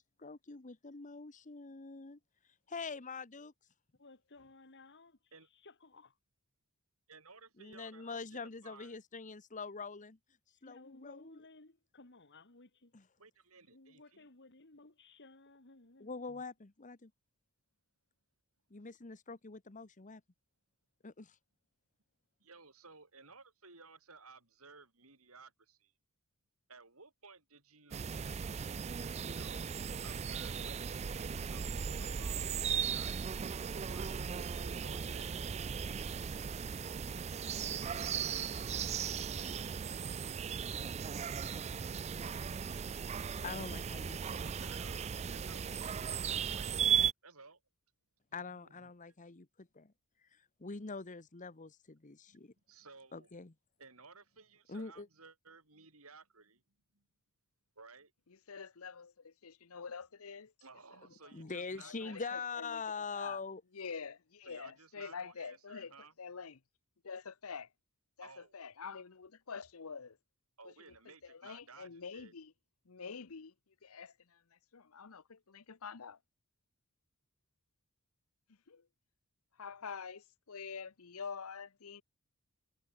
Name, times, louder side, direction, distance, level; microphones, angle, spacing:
voice 1, 0.2-2.2 2.7-3.5 7.6-10.2 10.6-11.4 16.0-17.1 18.7-20.2 21.0-21.3 43.4-44.6 48.3-49.9 50.6-52.5 53.1-53.5 54.7-55.1 61.3-63.6, left 4 dB, 35° left, 1.0 m, -44 dB
voice 2, 4.0-5.2 5.5-6.2 10.6-13.0 13.7-16.5, left 3 dB, 50° left, 2.4 m, -58 dB
voice 3, 7.1-9.0 13.2-14.3 22.4-25.9 26.7-28.2 29.2-29.7 30.0-33.3 33.7-35.4 44.6-46.9 47.2-47.6 48.3-48.9 52.3-52.4 52.7-53.3 53.8-56.6 56.9-57.0 57.8-58.1 60.6-62.4 64.5-66.1 68.2-68.5 70.6-72.3, right 4 dB, 70° right, 7.2 m, -57 dB
sound 1, 27.9-47.1, right 7 dB, 30° right, 0.4 m, -37 dB
voice 4, 58.5-60.5 60.9-61.3 61.8-62.8 63.1-63.4 63.7-66.6 67.0-67.7 68.2-70.2 70.6-72.5 72.9-73.5 73.8-76.2 78.5-78.9 79.6-82.0, left 5 dB, 70° left, 0.8 m, -47 dB
head